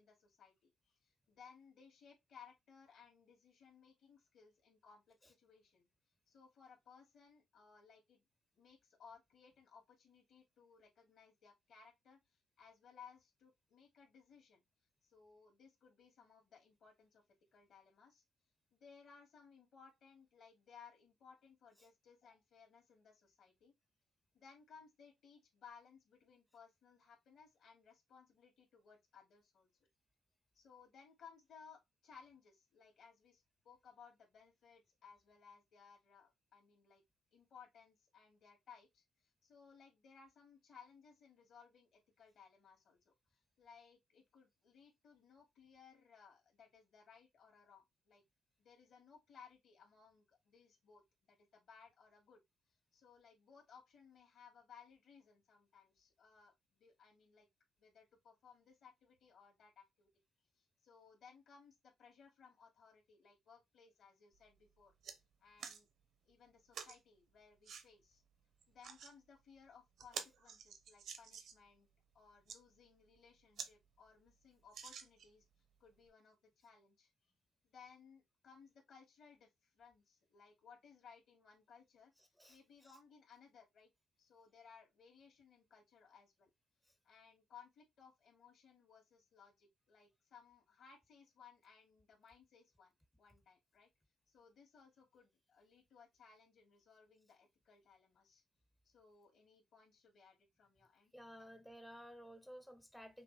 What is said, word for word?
in the society. Then they shape character and decision making skills in complex situations. So for a person, uh, like it makes or create an opportunity to recognize their character as well as to make a decision. So this could be some of the importance of ethical dilemmas. There are some important, like they are important for justice and fairness in the society. Then comes they teach balance between personal happiness and responsibility towards others also. So then comes the challenges, like as we spoke about the benefits as well as their, uh, I mean, like importance and their types. So, like there are some challenges in resolving ethical dilemmas also. Like it could lead to no clear, uh, that is the right or a wrong. Like there is a no clarity among these both, that is the bad or a good. So, like both option may have a valid reason sometimes. Uh, be- I mean, like whether to perform this activity or that activity. So then comes the pressure from authority, like workplace, as you said before, and even the society where we face. Then comes the fear of consequences like punishment or losing relationship or missing opportunities could be one of the challenge. Then comes the cultural difference, like what is right in one culture may be wrong in another, right? So there are variation in culture as well. And conflict of emotion versus logic, like some heart says one and the mind says one one time, right? So this also could uh, lead to a challenge in resolving the ethical dilemmas. So any points to be added from your end? Yeah, there are also some strategies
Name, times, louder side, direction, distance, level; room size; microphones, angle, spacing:
voice 1, 0.0-5.9 6.3-8.2 8.5-12.2 12.6-14.6 15.0-17.2 17.5-18.2 18.7-23.7 24.3-29.7 30.5-37.0 37.3-48.2 48.6-52.4 52.9-57.5 57.8-60.1 60.6-64.9 65.4-65.9 66.2-68.2 68.7-71.9 72.1-75.4 75.8-77.1 77.6-82.1 82.5-83.9 84.2-86.5 87.0-93.9 94.3-98.4 98.9-101.1 101.4-101.5, left 6 dB, 65° left, 2.2 m, -62 dB
sound 1, 64.3-64.5 64.8-65.2 65.6-65.8 66.7-67.0 67.7-67.9 68.6-69.1 69.6-69.7 70.0-71.7 72.3-72.6 73.2-73.3 73.6-73.7 74.1-74.2 74.7-75.4 76.1-76.2, right 6 dB, 70° right, 0.8 m, -49 dB
voice 2, 82.4-82.9 101.1-103.2, equal, 5° left, 0.6 m, -55 dB
5.9 x 2.2 x 3.3 m
cardioid pair, 90°, 0 cm